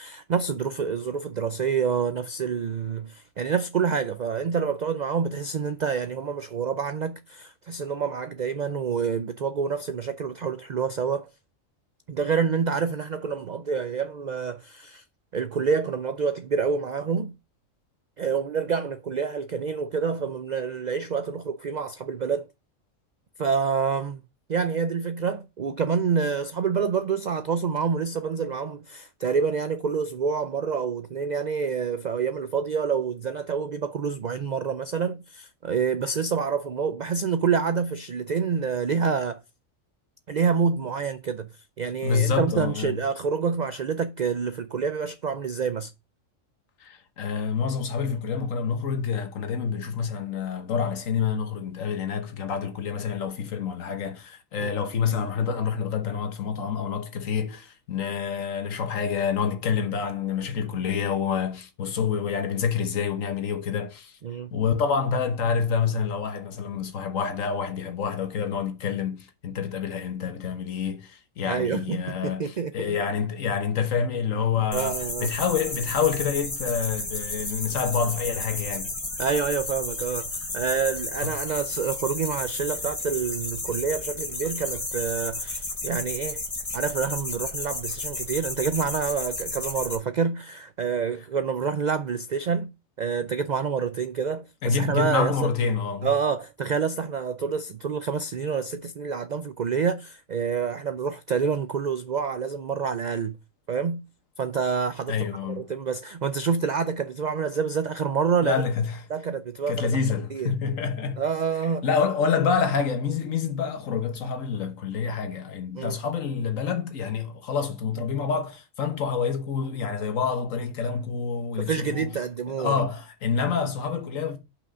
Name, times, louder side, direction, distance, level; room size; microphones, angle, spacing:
voice 1, 0.0-11.3 12.1-15.0 15.3-17.3 18.2-22.5 23.4-24.2 24.5-39.4 40.3-41.5 41.8-45.9 54.6-54.7 64.2-64.6 71.4-73.0 74.7-75.3 79.2-86.4 86.7-92.7 93.0-95.3 96.0-103.4 103.7-104.0 104.4-105.1 105.4-108.6 109.1-110.0 110.3-110.5 111.2-111.9 115.7-116.0 121.6-122.8, right 6 dB, 85° right, 0.3 m, -27 dB
voice 2, 42.0-43.0 46.8-64.2 64.5-78.9 81.2-81.3 94.6-96.1 105.1-105.7 108.4-109.1 109.7-111.2 111.8-122.1 122.6-124.4, left 6 dB, 75° left, 1.5 m, -27 dB
sound 1, 74.7-90.0, left 2 dB, 25° left, 1.3 m, -33 dB
5.8 x 4.9 x 6.2 m
omnidirectional pair, 1.4 m